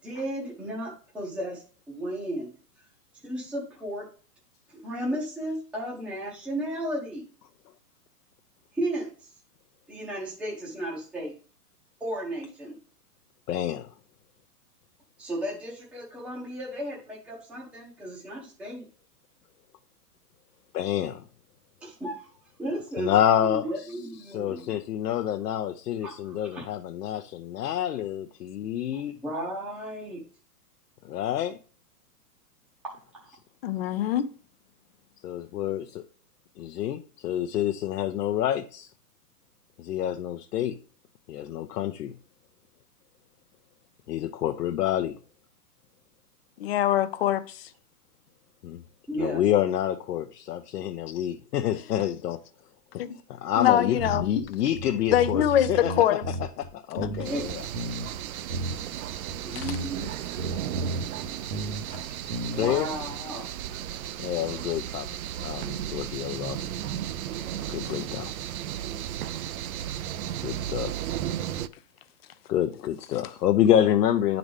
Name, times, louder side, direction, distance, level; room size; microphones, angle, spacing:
voice 1, 0.0-2.5 3.2-4.1 4.7-7.2 8.7-9.3 9.9-11.3 12.0-12.7 15.2-18.8 21.8-22.3 22.6-23.1 23.4-24.7 26.0-26.6 29.2-30.2 32.8-33.0 49.1-49.4 57.3-57.5 59.4-60.0 62.5-63.5, right 1 dB, ahead, 0.7 m, -34 dB
voice 2, 13.5-13.9 20.7-21.3 23.0-24.0 24.3-29.2 31.0-31.6 35.2-36.1 36.6-38.9 39.8-40.8 41.3-42.1 44.1-45.2 48.6-48.8 49.2-52.4 53.3-56.0 56.6-57.7 62.5-62.9 64.2-65.1 65.4-66.6 67.7-68.3 70.4-70.9 72.5-74.4, left 11 dB, 75° left, 0.7 m, -27 dB
voice 3, 33.6-34.3 46.6-47.7 53.0-53.1 53.6-54.3 55.1-56.2 56.9-57.3 59.6-59.8 67.8-67.9, left 11 dB, 40° left, 0.5 m, -24 dB
sound 1, 53.6-53.7 54.0-54.5 54.7-56.7 57.0-57.4 57.7-58.2 58.5-58.8 59.3-59.4 59.6-62.0 62.3-62.8, right 1 dB, 40° right, 0.8 m, -33 dB
sound 2, 57.2-71.7, right 11 dB, 65° right, 0.5 m, -34 dB
9.4 x 3.9 x 3.3 m
hypercardioid pair, 150°, 47 cm